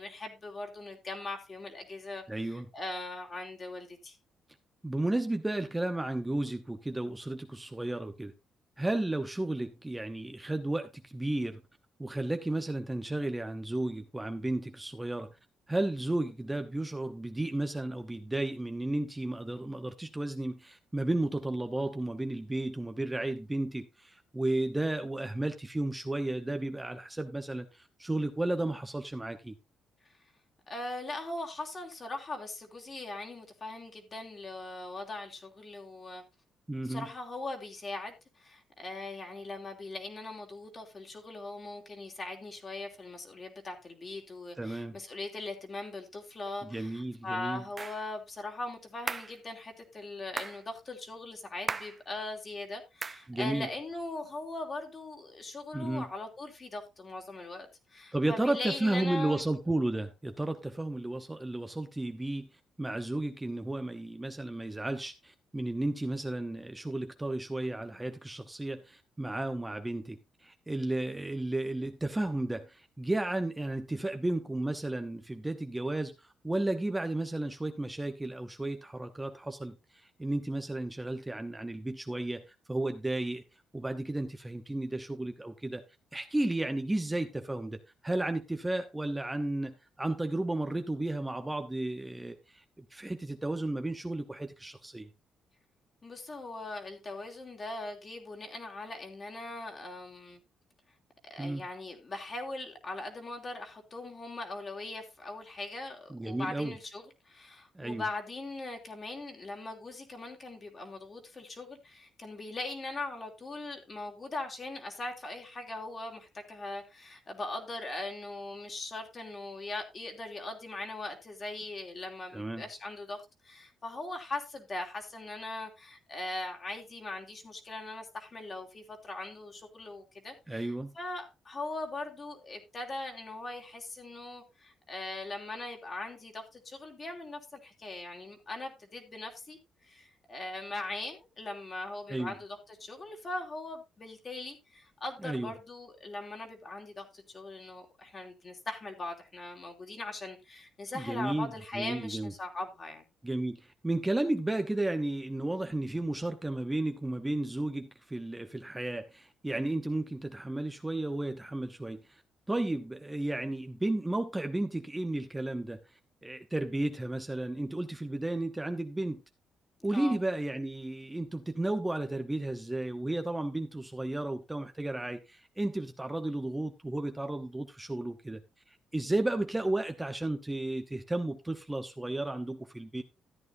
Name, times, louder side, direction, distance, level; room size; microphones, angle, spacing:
voice 1, 0.0-4.2 30.0-30.2 30.7-36.2 36.8-59.4 96.0-100.4 101.3-123.2 123.4-153.1 169.9-170.2, left 2 dB, 35° left, 2.9 m, -40 dB
voice 2, 2.3-2.6 4.8-8.3 8.8-11.6 12.0-15.4 15.7-29.6 36.7-37.1 44.6-44.9 46.6-47.6 53.3-53.7 55.7-56.1 58.1-62.5 62.8-82.4 82.7-83.4 83.7-85.8 86.1-95.1 101.4-101.6 106.1-106.8 107.7-108.0 122.3-122.6 130.5-130.9 142.1-142.3 145.2-145.5 150.9-152.3 153.2-162.2 162.5-165.8 166.2-169.2 169.8-178.4 178.7-183.0, right 2 dB, 10° right, 1.0 m, -33 dB
sound 1, 47.8-48.0 49.1-49.4 50.4-50.6 51.7-52.0 53.0-53.3, right 4 dB, 30° right, 0.6 m, -36 dB
13.5 x 9.2 x 2.7 m
cardioid pair, 90°, 0 cm